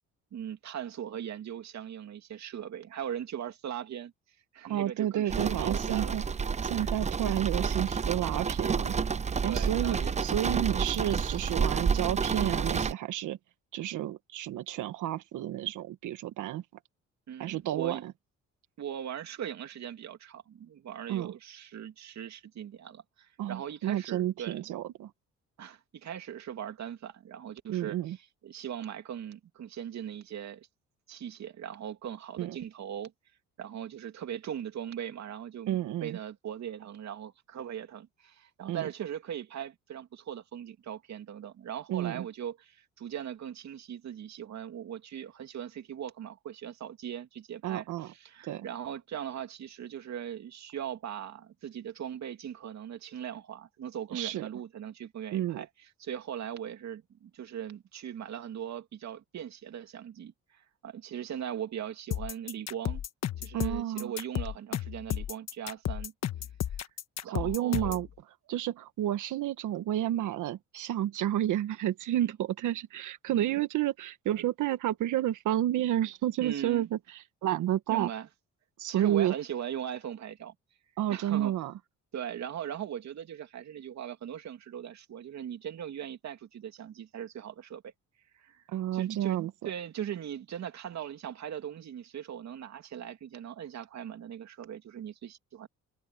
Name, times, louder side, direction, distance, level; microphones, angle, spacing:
voice 1, 0.3-4.1 4.5-6.2 6.7-6.9 9.4-10.6 17.3-18.0 18.8-24.6 25.6-28.2 28.4-30.7 31.1-33.1 33.6-55.7 56.0-63.0 63.4-66.1 67.2-68.0 72.2-72.4 73.3-73.5 76.4-76.8 77.9-78.3 78.9-80.5 81.1-81.5 82.1-87.9 88.3-88.6 88.9-95.7, right 9 dB, 65° right, 2.7 m, -40 dB
voice 2, 4.6-6.2 6.6-9.0 9.4-13.4 13.7-16.6 17.4-18.1 21.1-21.3 23.4-25.1 27.7-28.2 32.4-32.6 35.7-36.2 38.7-38.9 41.9-42.2 47.6-48.1 48.5-48.7 54.1-54.5 55.3-55.6 63.5-64.1 67.2-68.1 68.5-78.1 78.8-79.3 81.0-81.7 88.7-89.5, right 12 dB, 80° right, 1.4 m, -31 dB
sound 1, 5.3-12.9, right 5 dB, 25° right, 0.6 m, -30 dB
sound 2, 62.1-68.1, left 10 dB, 60° left, 1.4 m, -33 dB
cardioid pair, 90°, 30 cm